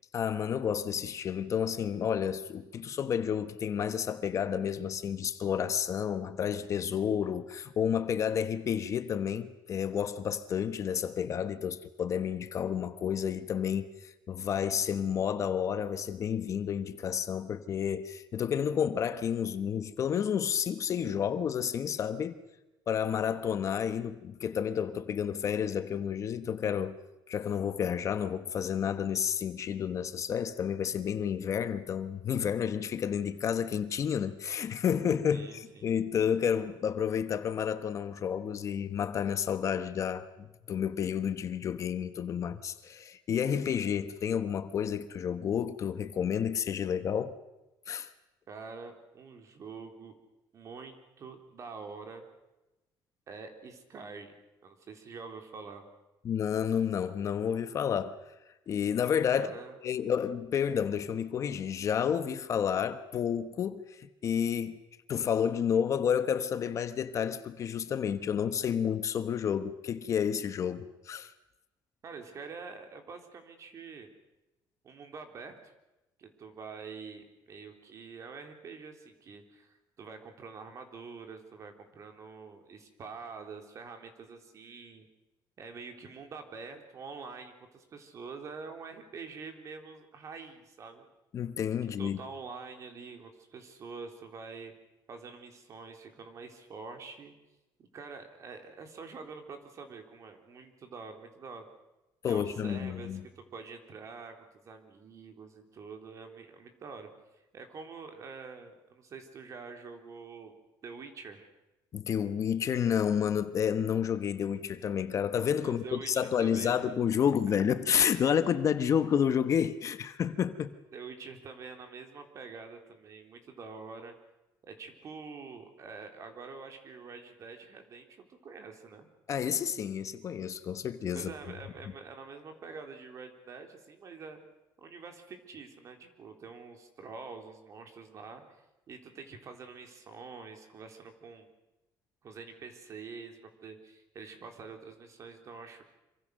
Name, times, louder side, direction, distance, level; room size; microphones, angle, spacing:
voice 1, 0.1-22.4 22.9-27.0 27.3-47.4 47.9-48.1 56.2-58.2 58.7-59.5 59.8-64.8 65.1-71.3 91.3-92.2 102.2-103.3 111.9-120.7 129.3-131.3, left 8 dB, 40° left, 1.2 m, -30 dB
voice 2, 35.3-35.9 48.5-50.2 50.5-52.2 53.3-54.4 54.6-55.9 59.3-59.7 72.0-74.1 74.8-75.7 76.2-85.1 85.6-91.1 91.8-94.7 95.1-97.3 97.8-101.6 102.3-104.3 104.6-107.1 107.5-110.6 110.8-111.5 115.6-116.9 117.2-117.3 117.6-117.7 120.9-124.1 124.6-129.1 131.1-134.4 134.8-141.5 142.2-145.8, right 4 dB, 40° right, 3.7 m, -46 dB
26.5 x 25.0 x 6.6 m
cardioid pair, 150°, 8 cm